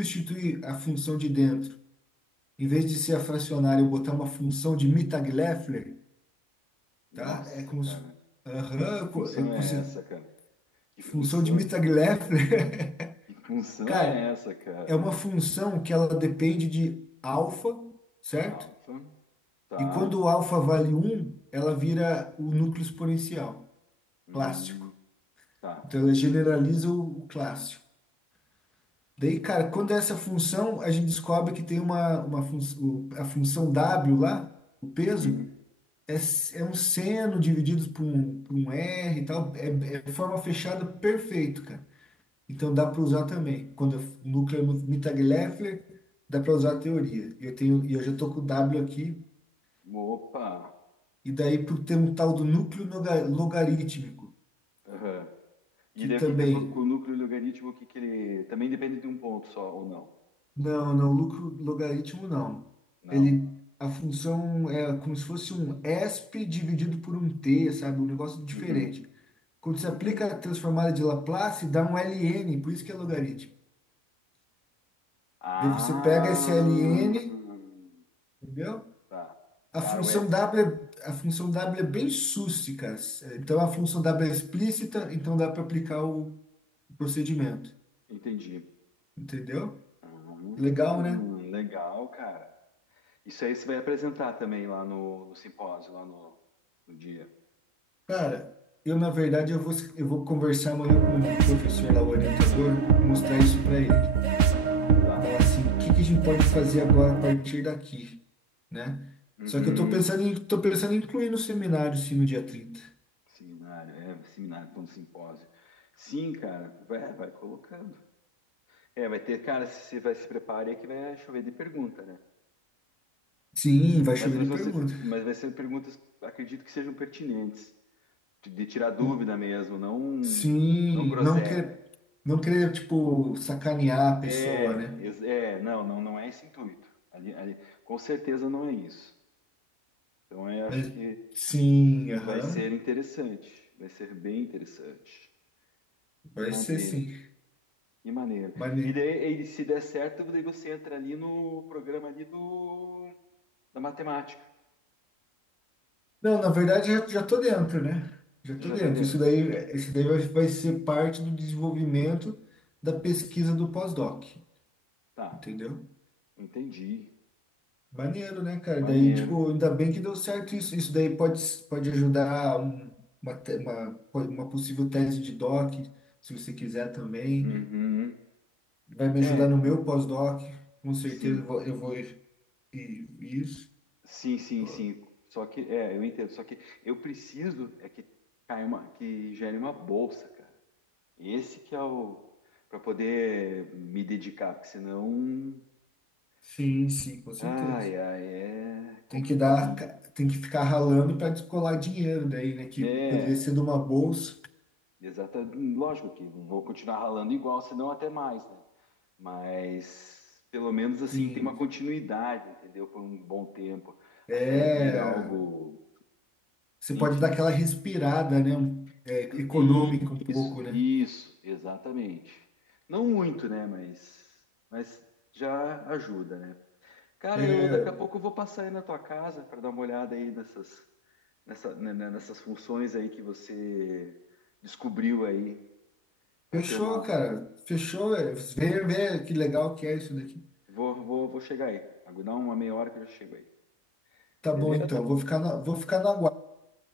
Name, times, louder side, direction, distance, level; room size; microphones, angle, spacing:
voice 1, 0.0-1.7 2.6-6.0 7.2-8.1 8.5-9.9 11.1-13.1 13.9-14.2 14.9-17.9 18.2-18.7 19.8-23.6 24.3-24.8 25.9-27.8 29.2-34.5 34.8-35.5 36.1-41.8 42.5-45.8 46.3-49.2 51.2-54.3 56.0-56.7 60.6-62.6 63.1-69.0 69.6-73.5 75.6-77.3 78.4-78.9 79.7-86.4 87.0-87.7 89.2-89.8 90.6-91.3 98.1-98.5 98.9-104.1 105.2-108.2 108.7-109.1 109.5-112.9 123.6-125.0 129.0-129.2 130.3-131.7 132.3-135.0 140.7-140.9 141.4-142.6 146.4-147.2 148.6-149.0 156.2-158.1 158.4-162.4 162.8-164.3 165.5-165.9 167.9-172.9 173.2-175.9 176.2-177.6 178.9-182.2 182.7-183.6 184.6-184.8 196.5-197.9 199.1-204.3 211.1-211.5 214.3-215.3 216.8-220.8 227.4-227.9 236.5-240.4 244.4-246.3, left 1 dB, ahead, 0.6 m, -27 dB
voice 2, 7.1-8.1 9.2-10.3 11.0-11.6 13.3-15.0 18.5-19.1 19.7-20.2 24.3-24.9 25.6-25.9 35.0-35.5 49.9-50.7 54.9-55.3 56.0-60.1 63.0-63.3 68.5-68.9 69.9-70.2 75.4-77.9 79.1-79.3 79.8-80.3 88.1-88.7 90.0-92.5 93.3-96.3 96.9-97.3 103.4-103.6 105.0-105.3 109.4-110.1 113.4-118.0 119.0-122.2 124.2-126.0 126.2-127.7 128.4-130.6 130.9-131.6 134.2-136.8 137.1-139.1 140.3-141.2 142.2-145.3 146.4-147.0 148.0-153.1 153.7-154.4 158.6-159.2 165.2-165.4 166.4-167.1 168.8-169.3 177.4-178.2 179.2-179.8 181.1-181.5 184.0-185.0 185.3-187.9 188.5-190.5 191.2-192.2 192.7-195.6 197.4-199.8 202.8-203.5 205.0-208.6 209.2-215.8 216.9-217.3 219.3-219.9 220.3-222.4 222.9-224.2 224.7-225.0 225.3-226.6 226.8-230.8 231.5-234.1 234.6-235.6 236.5-237.1 240.7-243.4 244.6-244.8, left 6 dB, 75° left, 1.7 m, -33 dB
sound 1, 100.9-107.3, right 7 dB, 65° right, 1.3 m, -23 dB
25.5 x 20.5 x 8.0 m
omnidirectional pair, 1.4 m